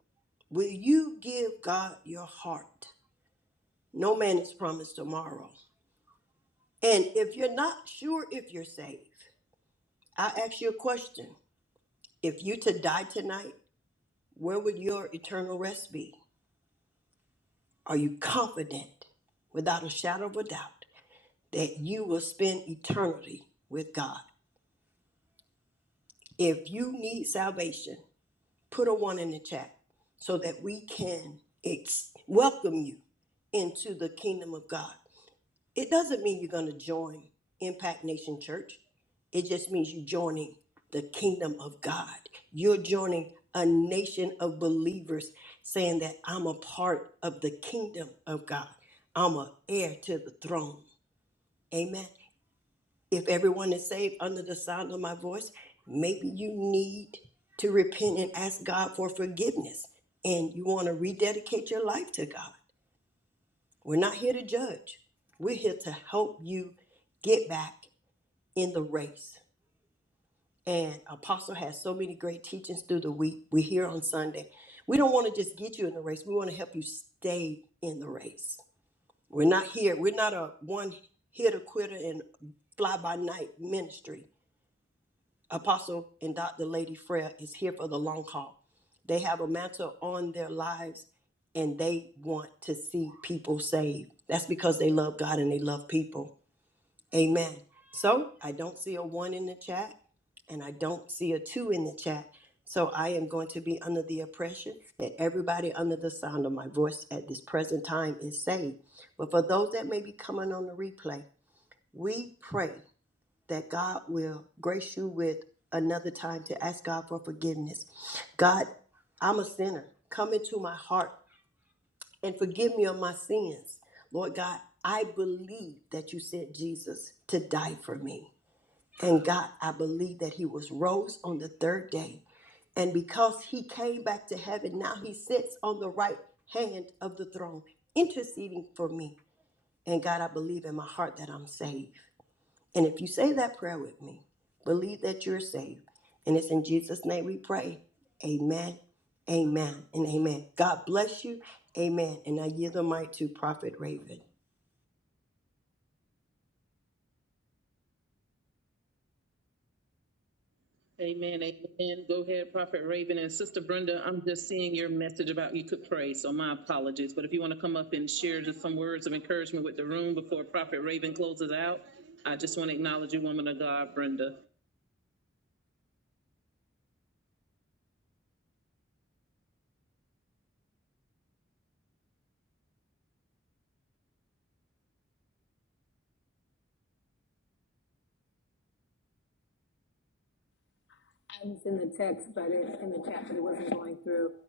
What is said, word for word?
Will you give God your heart? No man is promised tomorrow. And if you're not sure if you're saved, I'll ask you a question. If you to die tonight, where would your eternal rest be? Are you confident, without a shadow of a doubt, that you will spend eternity with God? If you need salvation, put a one in the chat so that we can ex- welcome you into the kingdom of God. It doesn't mean you're going to join Impact Nation Church. It just means you're joining the kingdom of God. You're joining a nation of believers saying that I'm a part of the kingdom of God. I'm an heir to the throne. Amen. If everyone is saved under the sound of my voice, maybe you need to repent and ask God for forgiveness, and you want to rededicate your life to God. We're not here to judge. We're here to help you get back in the race. And Apostle has so many great teachings through the week. We're here on Sunday. We don't want to just get you in the race. We want to help you stay in the race. We're not here. We're not a one hitter quitter and fly by night ministry. Apostle and Doctor Lady Freya is here for the long haul. They have a mantle on their lives, and they want to see people saved. That's because they love God and they love people. Amen. So I don't see a one in the chat, and I don't see a two in the chat. So I am going to be under the impression that everybody under the sound of my voice at this present time is saved. But for those that may be coming on the replay, we pray that God will grace you with another time to ask God for forgiveness. God, I'm a sinner. Come into my heart and forgive me of my sins. Lord God, I believe that you sent Jesus to die for me. And God, I believe that he was rose on the third day. And because he came back to heaven, now he sits on the right hand of the throne, interceding for me. And God, I believe in my heart that I'm saved. And if you say that prayer with me, believe that you're saved. And it's in Jesus' name we pray. Amen, amen, and amen. God bless you. Amen. And I yield the mic to Prophet Raven. Amen, amen. Go ahead, Prophet Raven. And Sister Brenda, I'm just seeing your message about you could pray, so my apologies. But if you want to come up and share just some words of encouragement with the room before Prophet Raven closes out, I just want to acknowledge you, woman of God, Brenda. I was in the text, but it, in the chat, but it wasn't going through.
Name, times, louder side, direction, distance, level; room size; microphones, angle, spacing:
voice 1, 0.5-2.9 3.9-5.5 6.8-9.0 10.2-11.3 12.2-13.5 14.4-16.1 17.9-18.8 19.5-20.7 21.5-23.4 23.7-24.2 26.4-28.0 28.7-29.7 30.2-31.3 31.6-32.0 32.3-32.9 33.5-34.9 35.8-37.2 37.6-38.6 39.3-40.5 40.9-42.2 42.5-43.2 43.5-48.6 49.1-50.7 51.7-52.1 53.1-57.0 57.6-59.7 60.2-62.5 63.8-64.9 65.4-66.7 67.2-67.7 68.6-69.3 70.7-77.6 77.8-78.3 79.3-81.0 81.4-82.5 82.8-84.2 85.5-88.5 89.1-90.9 91.5-96.3 97.1-97.6 97.9-99.9 100.5-102.2 102.7-104.7 105.0-111.2 111.9-112.8 113.5-115.4 115.7-118.7 119.2-119.8 120.1-121.1 122.2-123.6 124.1-124.6 124.8-127.0 127.3-128.2 129.0-132.2 132.8-136.2 136.5-137.6 138.0-139.1 139.9-141.9 142.7-144.2 144.7-145.8 146.3-147.8 148.2-148.8 149.3-154.2, equal, 10° right, 0.8 m, -31 dB
voice 2, 161.0-174.4, right 4 dB, 65° right, 0.8 m, -32 dB
voice 3, 191.3-194.3, left 3 dB, 60° left, 0.8 m, -33 dB
13.5 x 9.6 x 6.0 m
head